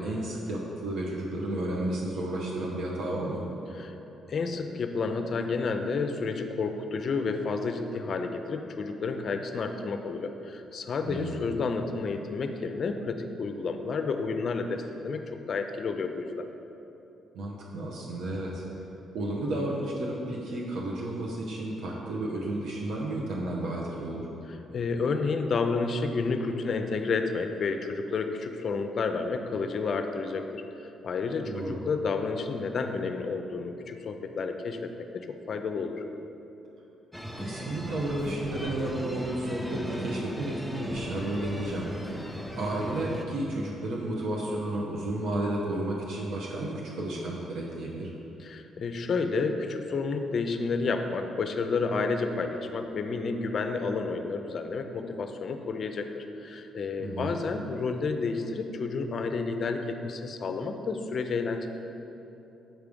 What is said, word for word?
En sık yaptığı ve çocukların öğrenmesini zorlaştıran bir hata var mı? En sık yapılan hata genelde süreci korkutucu ve fazla ciddi hale getirip çocukların kaygısını arttırmak oluyor. Sadece Hımm. sözlü anlatımla yetinmek yerine pratik uygulamalar ve oyunlarla desteklemek çok daha etkili oluyor bu yüzden. Mantıklı aslında, evet. Olumlu davranışların peki kalıcı olması için takdir ve ödül dışında hangi yöntemler daha etkili olur? Ee, örneğin davranışı günlük rutine entegre etmek ve çocuklara küçük sorumluluklar vermek kalıcılığı arttıracaktır. Ayrıca Doğru. çocukla davranışın neden önemli olduğunu küçük sohbetlerle keşfetmek de çok faydalı olur. Aslında bir davranışın neden önemli olduğunu sohbetle keşfetmek ilginçmiş ya, bunu deneyeceğim. Aileler peki çocukların motivasyonunu uzun vadede korumak için başka hangi küçük alışkanlıklar ekleyebilir? E, şöyle, küçük sorumluluk değişimleri yapmak, başarıları ailece paylaşmak ve mini güvenli alan oyunları düzenlemek motivasyonunu koruyacaktır. E, Hımm. bazen rolleri değiştirip çocuğun aileye liderlik etmesini sağlamak da süreci eğlenceli.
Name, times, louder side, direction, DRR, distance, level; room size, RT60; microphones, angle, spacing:
voice 1, 0.0-3.4 11.1-11.5 17.3-18.6 19.1-24.3 31.4-31.8 37.3-48.1 57.0-57.4, right 1 dB, 75° right, -3 dB, 0.8 m, -32 dB
voice 2, 4.3-16.5 24.7-30.6 31.0-34.9 35.3-36.0 48.4-61.7, left 4 dB, 50° left, 6 dB, 0.4 m, -30 dB
sound 1, 37.1-43.3, equal, ahead, 0.5 m, -37 dB
7.5 x 3.5 x 5.2 m, 3.0 s
cardioid pair, 90°, 0 cm